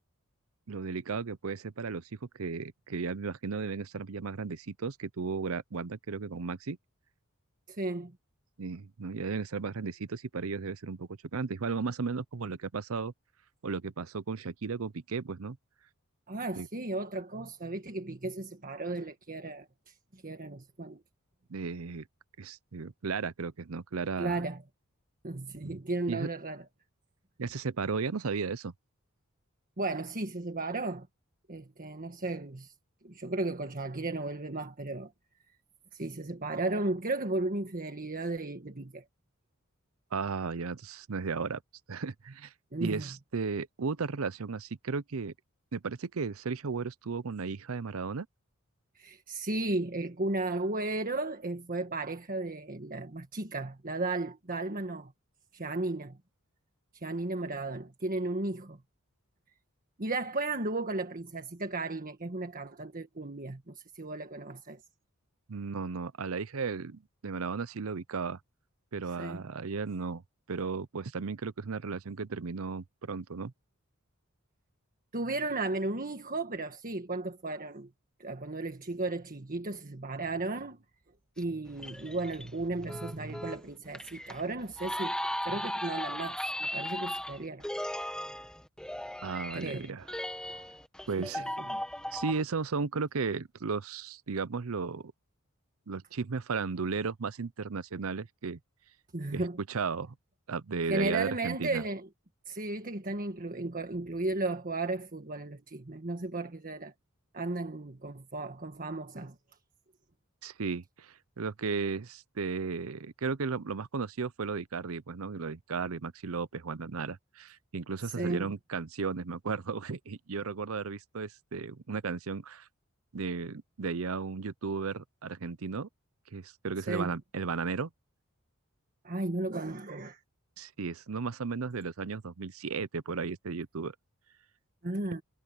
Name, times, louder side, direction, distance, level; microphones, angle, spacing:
voice 1, 0.7-2.0 2.4-6.8 8.6-13.1 13.6-15.6 16.6-16.7 21.5-22.0 22.4-24.4 25.6-25.8 26.1-26.3 27.4-28.7 40.1-41.6 41.9-42.5 42.8-45.3 45.7-48.3 65.5-68.4 68.9-70.2 70.5-73.5 89.2-90.0 91.1-91.5 92.1-95.1 95.9-98.6 99.3-100.1 100.5-101.8 110.4-122.7 123.1-125.9 126.3-127.9 130.6-133.9, right 5 dB, 70° right, 0.7 m, -35 dB
voice 2, 7.7-8.1 16.3-21.0 24.2-24.6 25.2-26.6 29.8-31.1 31.5-32.7 33.0-35.1 35.9-39.0 42.7-43.1 48.9-55.1 55.5-56.2 56.9-58.8 60.0-64.8 69.2-69.4 75.1-77.9 78.2-80.8 81.4-85.2 85.4-87.6 88.0-88.1 89.5-89.9 90.5-90.6 91.2-91.8 99.1-99.6 100.9-102.1 102.5-106.9 107.3-109.3 118.0-118.5 126.9-127.1 129.0-130.2 134.8-135.2, right 2 dB, 40° right, 1.6 m, -35 dB
sound 1, 81.4-92.4, left 1 dB, 5° left, 1.3 m, -37 dB
head